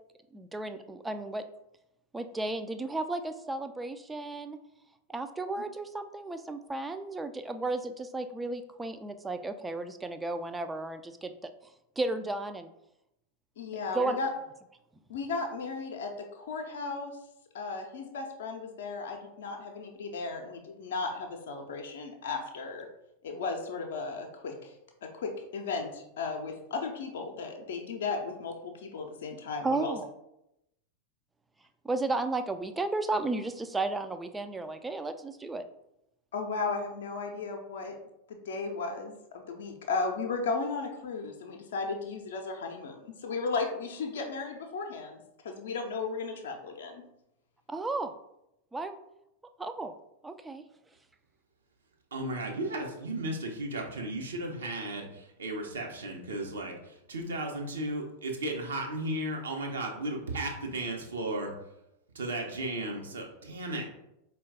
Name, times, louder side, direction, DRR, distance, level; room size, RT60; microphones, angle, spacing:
voice 1, 0.3-1.4 2.1-4.6 5.1-11.5 12.0-12.7 13.9-14.2 29.6-30.1 31.8-35.7 47.7-48.1 48.7-49.0 49.6-49.9 50.2-50.6, right 2 dB, 10° right, 9 dB, 0.3 m, -33 dB
voice 2, 13.6-14.3 15.1-17.1 17.5-22.9 23.2-24.8 25.0-30.0 36.3-38.0 38.3-47.0, left 4 dB, 60° left, 3 dB, 0.5 m, -35 dB
voice 3, 52.1-61.5 62.1-63.9, right 1 dB, 65° right, 1 dB, 0.8 m, -35 dB
4.4 x 2.3 x 3.6 m, 0.84 s
figure-of-eight pair, 90°, 0 cm